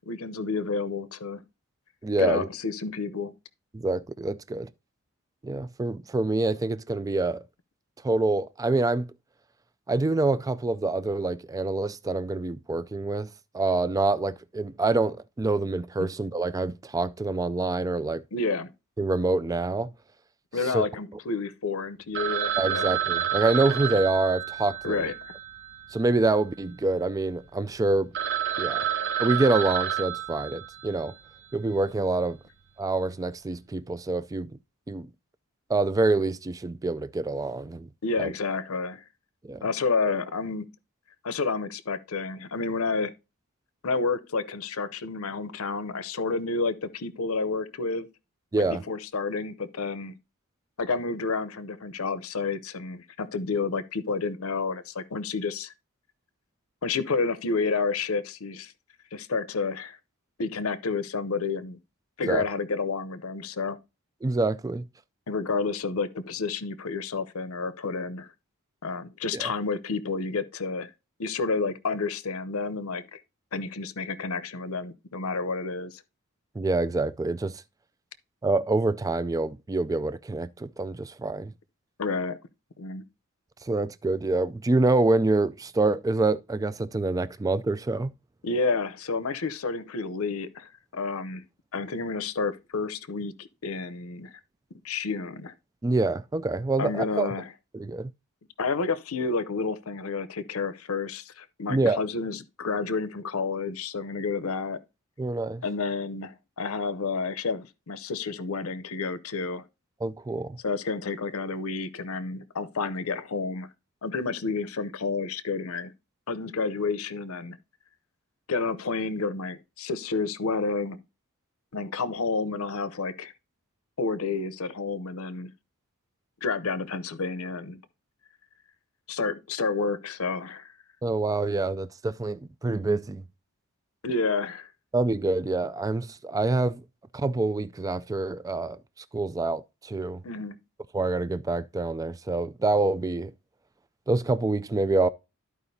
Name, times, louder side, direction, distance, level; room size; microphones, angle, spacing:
voice 1, 0.1-1.4 2.2-3.3 16.0-16.1 18.3-18.7 20.5-22.9 24.8-25.3 38.0-39.0 39.6-40.7 41.2-43.1 43.8-48.1 48.9-50.1 50.8-55.7 56.8-58.7 59.1-60.0 60.4-61.8 62.2-63.8 65.3-68.3 68.8-70.9 71.2-73.2 73.5-76.0 82.0-82.4 82.8-83.1 88.4-91.4 91.7-94.3 94.8-95.5 96.8-97.5 98.6-104.8 105.6-109.6 110.6-113.7 114.0-115.9 116.3-117.6 118.5-121.0 121.7-123.3 124.0-125.5 126.4-127.8 129.1-130.7 134.0-134.7 140.2-140.6, left 4 dB, 70° left, 0.7 m, -30 dB
voice 2, 2.0-2.5 3.7-4.7 5.4-7.4 8.0-9.1 9.9-18.2 19.0-19.9 20.7-20.9 22.6-25.0 25.9-28.1 28.6-28.8 29.2-31.1 31.5-32.4 32.8-34.6 34.9-35.1 35.7-37.9 38.2-38.3 39.4-39.6 48.5-48.8 62.2-62.4 64.2-64.9 69.3-69.5 76.6-77.6 78.4-81.5 83.6-88.1 95.8-97.3 97.7-98.1 101.7-102.0 105.2-105.6 110.0-110.6 131.0-133.2 134.9-136.8 137.1-138.8 139.1-140.2 140.9-143.3 144.1-145.1, right 2 dB, 15° right, 0.3 m, -26 dB
Telephone, 22.1-26.5 26.8-26.9 27.4-27.5 27.8-27.9 28.1-31.1, right 10 dB, 55° right, 0.7 m, -29 dB
13.5 x 4.9 x 2.7 m
head